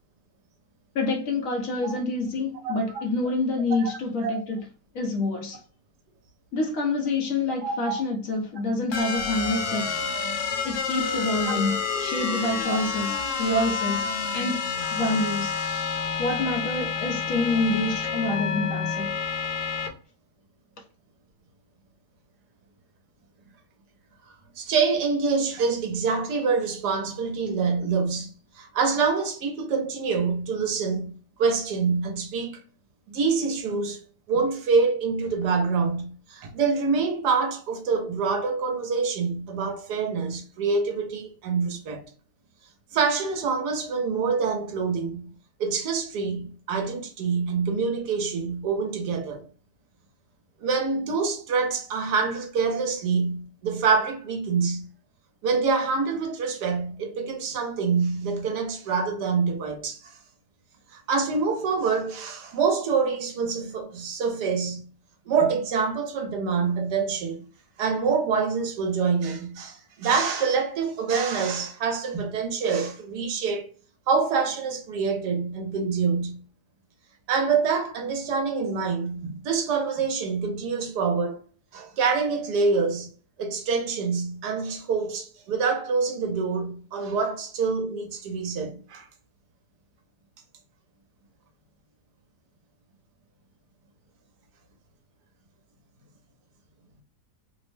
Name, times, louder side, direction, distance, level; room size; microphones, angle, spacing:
voice 1, 0.9-4.7 4.9-5.6 6.5-10.0 10.6-15.5 16.2-19.1, left 2 dB, 65° left, 1.0 m, -27 dB
voice 2, 7.6-8.0 12.6-12.8 24.6-28.3 28.6-32.6 33.1-34.0 34.3-42.1 42.9-45.3 45.6-49.4 50.6-54.9 55.4-60.2 60.9-64.9 65.3-67.4 67.8-73.7 74.1-76.4 77.3-81.4 81.7-83.1 83.4-89.1, right 5 dB, 80° right, 1.3 m, -26 dB
sound 1, 8.9-19.9, left 5 dB, 80° left, 1.3 m, -29 dB
3.3 x 2.0 x 3.1 m
omnidirectional pair, 1.7 m